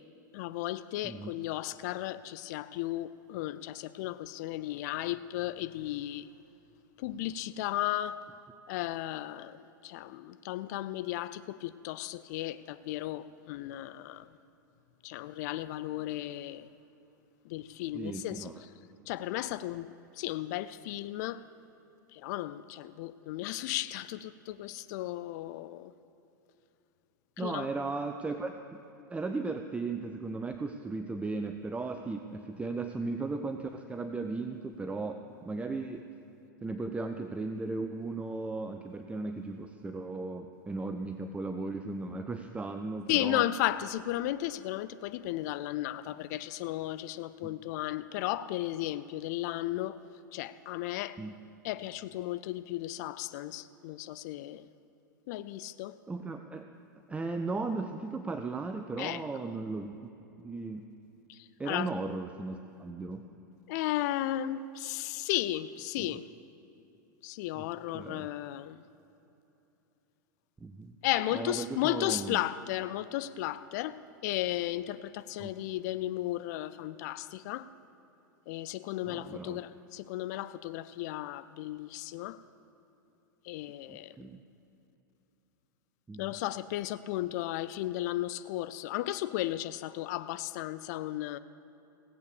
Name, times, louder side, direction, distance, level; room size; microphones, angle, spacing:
voice 1, 0.3-6.3 7.0-8.2 8.7-14.3 15.0-16.7 17.4-18.7 19.1-21.5 22.1-25.9 27.4-27.7 43.1-50.0 50.3-51.2 51.6-54.7 55.3-56.0 59.0-59.2 61.3-61.9 63.7-66.3 67.2-68.8 71.0-77.7 78.5-82.4 83.4-84.2 86.2-91.4, left 14 dB, 60° left, 0.4 m, -35 dB
voice 2, 17.9-18.5 27.4-28.8 29.1-36.0 36.6-43.4 47.4-47.5 51.2-51.3 56.1-56.7 57.1-60.0 60.4-60.9 61.6-63.2 66.0-66.2 67.6-67.7 67.9-68.3 70.6-71.0 71.3-72.4 75.4-75.5 79.1-79.6 83.9-84.4 86.1-86.3, right 3 dB, 10° right, 0.6 m, -36 dB
16.5 x 8.5 x 6.6 m
hypercardioid pair, 105°, 11 cm